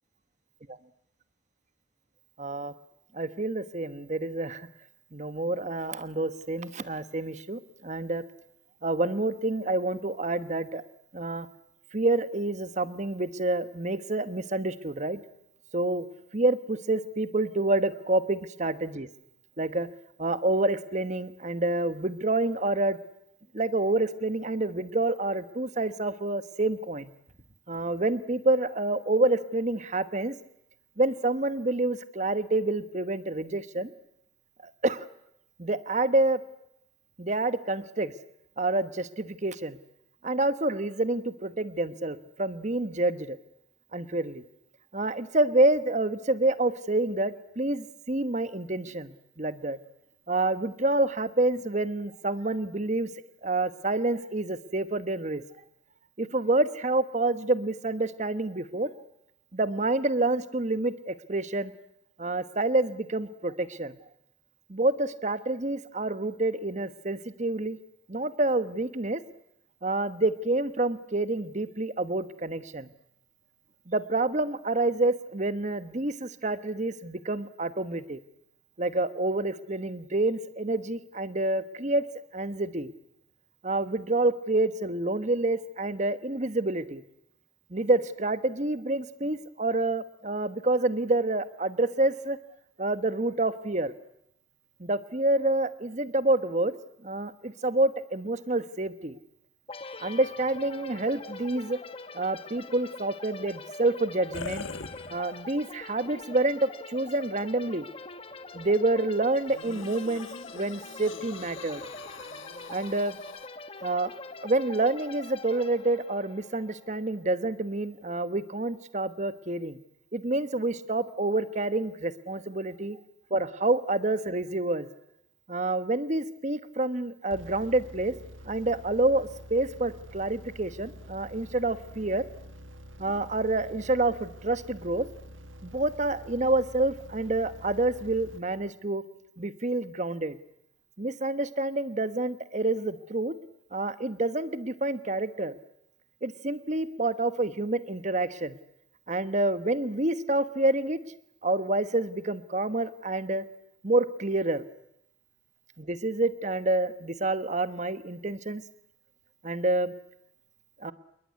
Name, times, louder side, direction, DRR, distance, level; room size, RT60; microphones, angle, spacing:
voice 1, 2.4-2.7 3.1-4.7 5.1-8.2 8.8-10.8 11.1-11.5 11.9-15.2 15.7-16.1 16.3-19.1 19.6-19.9 20.2-23.0 23.5-27.1 27.7-30.4 31.0-33.9 34.6-35.1 35.6-36.4 37.2-38.1 38.6-39.8 40.2-43.4 43.9-44.4 44.9-49.8 50.3-53.1 53.4-55.4 56.2-58.9 59.5-61.7 62.2-64.0 64.7-67.8 68.1-69.2 69.8-72.9 73.9-78.2 78.8-82.0 82.3-82.9 83.6-87.0 87.7-92.4 92.8-93.9 94.8-96.7 97.0-99.2 100.0-101.8 102.1-104.6 105.1-107.9 108.5-110.3 110.5-111.9 112.7-113.2 113.8-114.1 114.4-119.8 120.1-123.0 123.3-124.9 125.5-128.1 128.5-132.2 133.0-135.1 135.6-139.0 139.4-140.4 141.0-143.4 143.7-145.5 146.2-148.6 149.1-151.0 151.4-153.4 153.8-154.6 155.8-158.6 159.4-159.9 160.8-160.9, right 2 dB, 35° right, 13 dB, 1.1 m, -28 dB
sound 1, 99.7-117.3, left 3 dB, 30° left, 1.4 m, -44 dB
sound 2, 104.3-105.6 106.2-106.3 109.5-113.5, left 4 dB, 80° left, 1.7 m, -43 dB
sound 3, 127.3-139.0, equal, 80° right, 1.8 m, -47 dB
27.5 x 21.0 x 9.7 m, 0.82 s
head